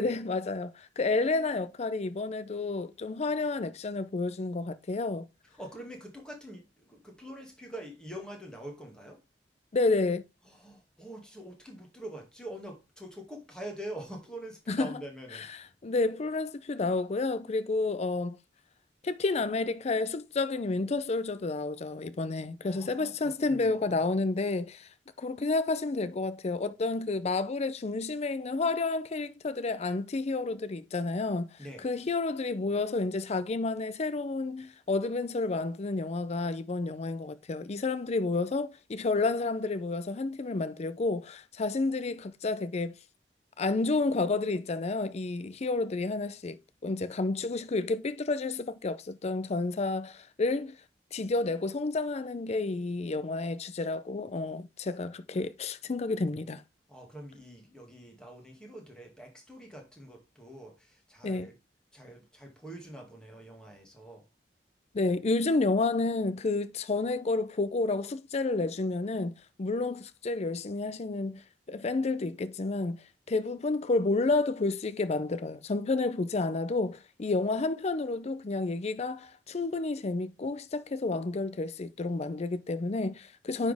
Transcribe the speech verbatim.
네, 맞아요. 그 엘레나 역할이 이번에도 좀 화려한 액션을 보여주는 것 같아요. 어, 그러면 그 똑같은 이- 그, 그 플로렌스 퓨가 이, 이 영화도 나올 건가요? 네네. 어, 진짜 어떻게 못 들어봤지? 어, 나 저 저 꼭 봐야 돼요. 플로렌스 퓨 나온다면은. 네, 플로렌스 퓨 나오고요. 그리고 어, 캡틴 아메리카의 숙적인 윈터 솔저도 나오죠, 이번에. 그래서 아, 세바스찬 스탠 배우가 그렇군요. 나오는데 그- 그렇게 생각하시면 될 것 같아요. 어떤 그 마블의 중심에 있는 화려한 캐릭터들의 안티 히어로들이 있잖아요. 네. 그 히어로들이 모여서 이제 자기만의 새로운 어드벤처를 만드는 영화가 이번 영화인 것 같아요. 이 사람들이 모여서 이 별난 사람들이 모여서 한 팀을 만들고 자신들이 각자 되게 안 좋은 과거들이 있잖아요. 이 히어로들이 하나씩 이제 감추고 싶고 이렇게 삐뚤어질 수밖에 없었던 전사를 디뎌내고 성장하는 게 이 영화의 주제라고 어, 제가 그렇게 생각이 됩니다. 어, 그럼 이 여기 나오는 히로들의 백스토리 같은 것도 네. 잘, 잘, 잘 보여주나 보네요, 영화에서. 네, 요즘 영화는 그 전에 거를 보고 오라고 숙제를 내주면은, 물론 그 숙제를 열심히 하시는 팬들도 있겠지만, 대부분 그걸 몰라도 볼 수 있게 만들어요. 전편을 보지 않아도 이 영화 한 편으로도 그냥 얘기가 충분히 재밌고 시작해서 완결될 수 있도록 만들기 때문에 그 전,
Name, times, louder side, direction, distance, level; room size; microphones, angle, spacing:
voice 1, 0.0-5.3 9.7-10.2 14.7-14.9 15.3-18.4 19.0-24.9 25.2-31.5 31.8-43.0 43.6-50.8 51.1-56.6 61.2-61.5 64.9-71.4 71.7-83.7, left 3 dB, 40° left, 0.5 m, -30 dB
voice 2, 5.6-9.2 10.5-15.5 22.6-24.1 31.6-31.9 56.9-61.6 61.9-64.3, right 1 dB, 5° left, 2.1 m, -45 dB
9.6 x 4.2 x 3.4 m
head